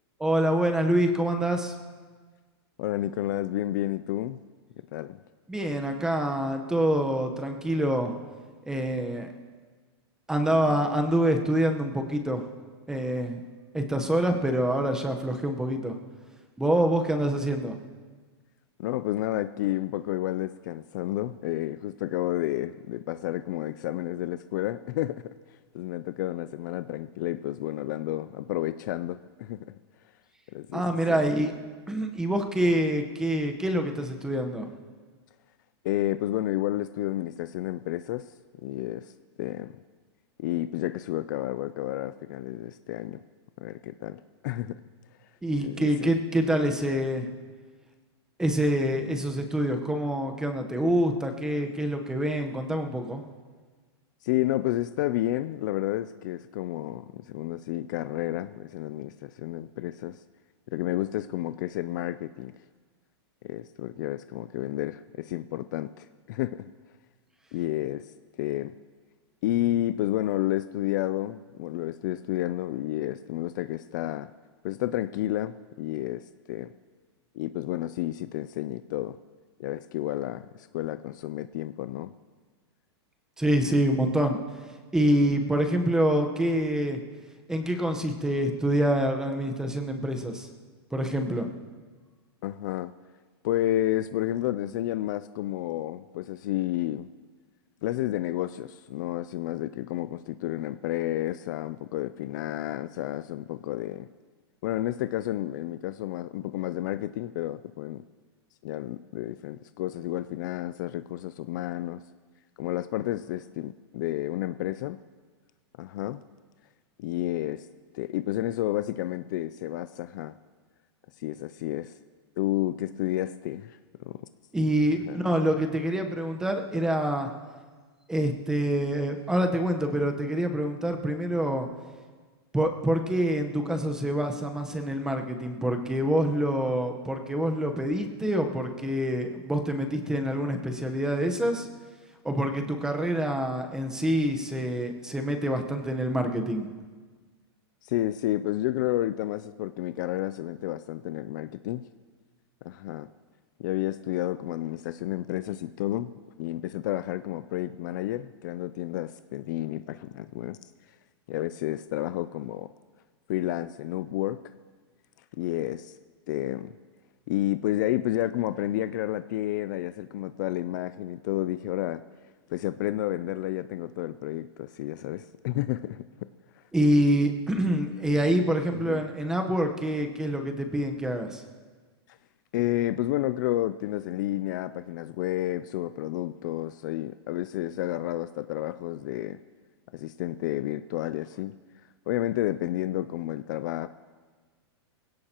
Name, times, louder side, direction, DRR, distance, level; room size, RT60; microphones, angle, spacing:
voice 1, 0.2-1.7 5.5-8.1 8.7-9.3 10.3-12.4 12.9-13.4 13.7-16.0 16.6-17.8 30.7-31.5 31.9-34.7 45.4-47.3 48.4-53.2 83.4-84.4 84.9-87.0 87.5-90.5 90.9-91.5 124.5-127.3 128.1-131.7 132.5-141.7 142.2-146.7 176.7-181.4, right 1 dB, 5° right, 5 dB, 1.0 m, -26 dB
voice 2, 2.8-4.4 4.9-5.2 10.7-10.9 18.8-25.2 25.7-29.8 30.5-30.8 31.1-31.2 35.8-38.2 38.6-39.1 39.4-39.7 40.4-43.2 43.6-44.8 45.6-46.1 54.2-60.2 60.7-62.5 63.4-66.7 67.5-68.1 68.4-68.7 69.4-74.3 74.6-76.7 77.3-79.2 79.6-82.1 92.4-92.9 93.4-97.1 97.8-104.1 104.6-108.0 108.6-112.0 112.6-115.0 115.8-116.2 117.0-117.7 117.9-120.3 121.2-121.9 122.4-124.2 125.0-125.2 147.8-151.8 152.6-153.1 153.6-156.1 156.4-160.7 161.3-162.7 163.3-164.4 165.3-166.0 166.3-166.7 167.3-172.0 172.5-176.0 178.7-179.0 182.1-182.2 182.5-189.4 189.9-191.5 192.1-193.9, left 14 dB, 45° left, 14 dB, 0.4 m, -30 dB
20.0 x 17.0 x 2.9 m, 1.5 s
supercardioid pair, 155°, 14 cm